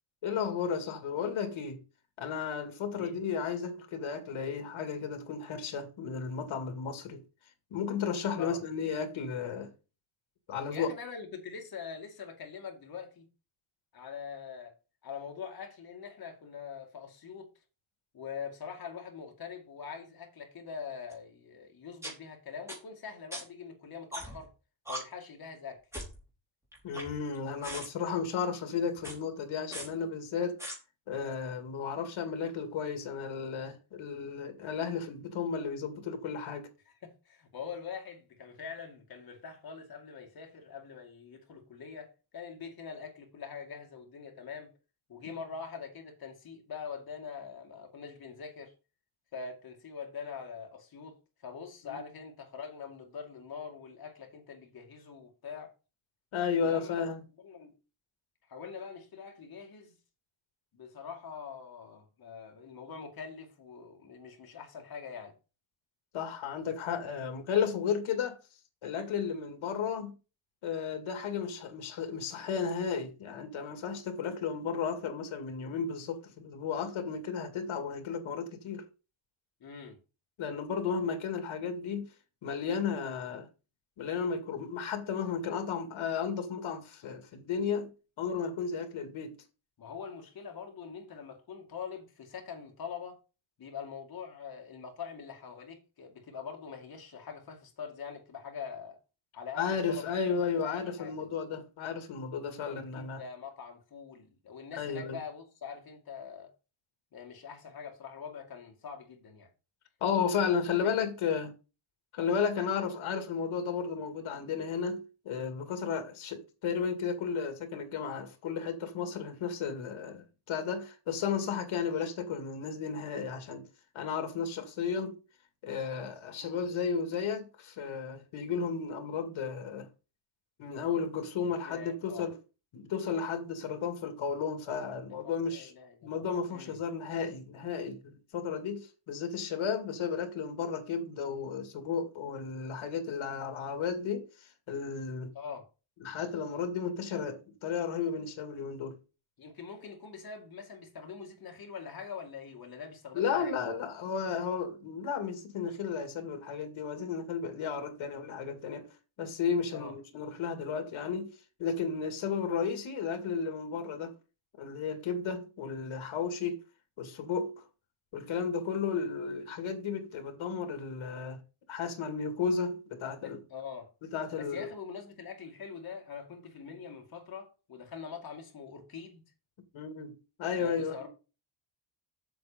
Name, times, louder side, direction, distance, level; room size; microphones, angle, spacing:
voice 1, 0.2-1.8 2.2-7.2 7.7-9.7 10.5-10.9 26.8-30.6 31.1-36.7 51.8-52.0 56.3-57.2 66.1-68.4 68.8-70.1 70.6-78.9 80.4-82.1 82.4-83.5 84.0-87.9 88.2-89.4 99.5-103.2 104.7-105.2 110.0-111.5 112.1-123.7 123.9-125.2 125.6-129.9 130.6-132.3 132.7-135.7 136.0-145.3 146.0-149.0 153.1-158.9 159.2-161.3 161.6-164.1 164.6-166.6 167.0-167.6 168.1-171.4 171.7-173.4 174.1-174.7 179.7-181.1, left 6 dB, 70° left, 2.2 m, -33 dB
voice 2, 10.7-13.3 13.9-14.8 15.0-17.5 18.1-24.5 24.9-25.8 36.9-44.7 45.1-48.7 49.3-51.2 51.4-55.7 56.6-57.1 57.4-57.7 58.5-59.9 60.7-65.3 79.6-80.0 89.8-93.2 93.6-99.0 99.3-100.3 100.6-101.1 102.6-106.5 107.1-109.5 110.8-110.9 126.4-126.7 131.4-132.3 135.1-136.8 145.3-145.6 149.4-153.7 159.7-159.9 173.2-173.9 174.4-179.2 180.5-181.1, left 6 dB, 45° left, 2.4 m, -44 dB
sound 1, 21.1-21.2 22.0-22.1 22.7-22.8 23.3-23.4 24.1-24.4 24.9-25.0 25.9-26.2 26.7-27.4 27.6-27.9 29.0-29.1 29.7-29.9 30.6-30.7, equal, 5° right, 3.9 m, -39 dB
7.8 x 6.7 x 5.2 m
cardioid pair, 165°, 49 cm